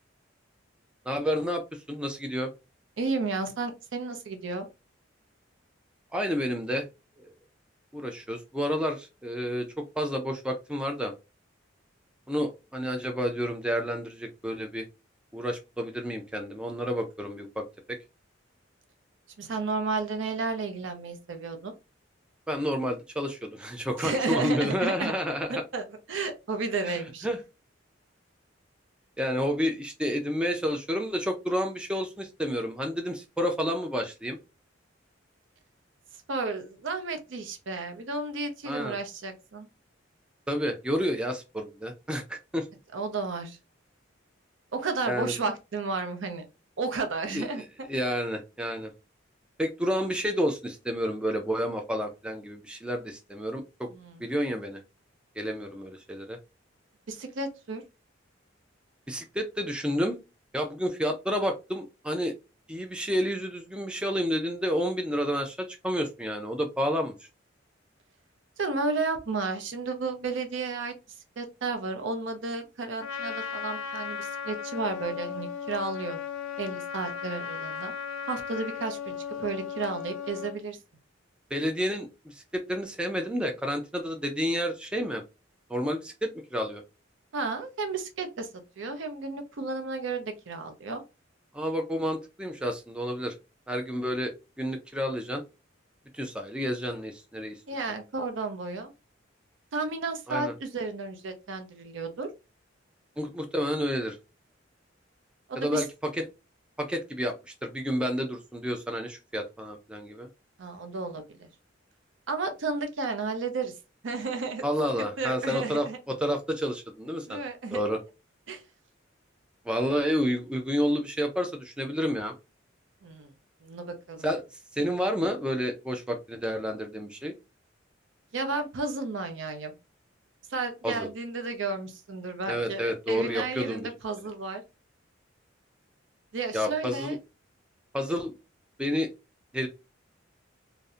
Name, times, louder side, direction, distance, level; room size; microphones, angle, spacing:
voice 1, 1.1-1.6 1.9-2.5 6.1-6.9 7.2-7.3 7.9-11.1 12.3-14.8 15.3-18.0 22.5-25.6 26.8-27.4 29.2-34.4 38.7-39.0 40.5-42.7 45.1-45.3 47.3-47.5 47.9-48.9 49.6-53.9 54.2-54.8 55.4-56.4 59.1-60.2 60.5-62.3 62.7-65.6 65.8-67.1 81.5-85.2 85.7-86.8 91.5-93.3 93.7-95.4 96.1-97.5 100.3-100.5 103.2-104.2 105.6-105.9 106.1-106.2 106.8-107.3 107.6-110.3 114.6-117.4 117.7-118.0 119.7-122.3 124.2-124.4 124.7-127.3 130.8-131.1 132.5-133.9 136.5-137.2 137.9-138.3 138.8-139.1 139.5-139.7, equal, 5° right, 0.3 m, -30 dB
voice 2, 3.0-4.7 19.4-21.7 24.0-25.1 25.5-27.3 36.3-39.7 42.9-43.6 44.7-46.4 46.8-47.6 53.9-54.2 57.1-57.8 68.6-70.9 71.4-76.2 76.6-77.9 78.3-80.8 87.3-88.5 88.8-91.0 97.7-98.9 99.7-102.3 105.5-105.8 110.6-111.5 112.3-113.7 114.0-114.6 115.2-116.0 117.3-117.8 118.5-118.6 123.0-123.3 123.6-124.3 128.3-129.7 130.5-134.6 136.3-137.2, right 3 dB, 70° right, 0.5 m, -32 dB
Trumpet, 73.0-80.6, left 7 dB, 80° left, 0.5 m, -36 dB
2.6 x 2.0 x 2.3 m
head